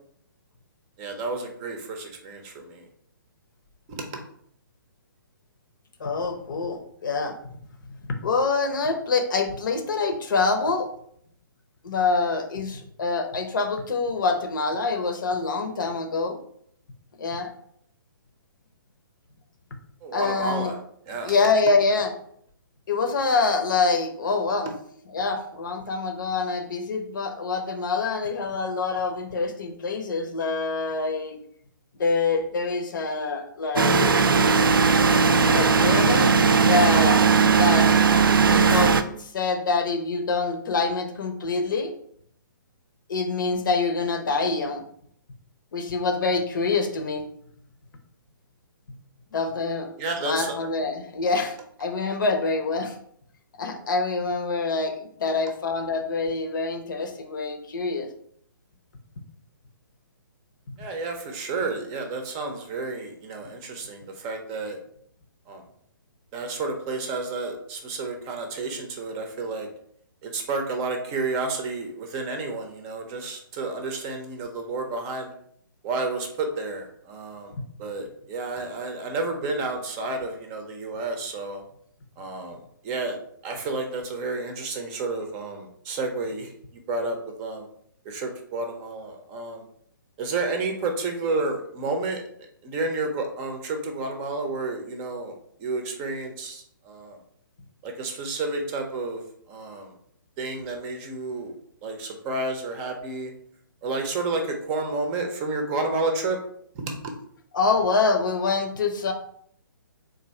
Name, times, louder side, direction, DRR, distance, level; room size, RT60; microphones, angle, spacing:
voice 1, 1.0-2.8 3.9-4.0 20.0-20.8 21.1-21.3 24.7-24.8 50.0-50.5 60.8-64.8 65.5-65.6 66.3-69.7 70.2-75.3 75.8-77.5 77.8-81.6 82.2-82.6 82.8-83.2 83.4-86.5 86.9-87.7 88.1-89.6 90.2-92.2 92.6-95.3 95.6-97.2 97.8-99.2 99.5-99.9 100.4-101.5 101.8-103.3 103.8-106.4 106.7-107.1, right 3 dB, 25° right, 4 dB, 0.6 m, -30 dB
voice 2, 6.0-7.4 8.2-10.9 11.8-16.4 17.2-17.5 20.1-20.7 21.2-22.2 22.9-24.7 25.1-31.4 32.0-34.2 35.5-36.3 36.6-37.2 37.5-37.9 38.5-41.9 43.1-44.8 45.7-47.2 49.3-49.9 50.2-53.0 53.6-58.1 107.5-109.1, left 4 dB, 65° left, 5 dB, 0.7 m, -25 dB
sound 1, 33.8-39.0, right 5 dB, 80° right, 0.4 m, -18 dB
3.8 x 2.6 x 4.3 m, 0.66 s
hypercardioid pair, 135°, 11 cm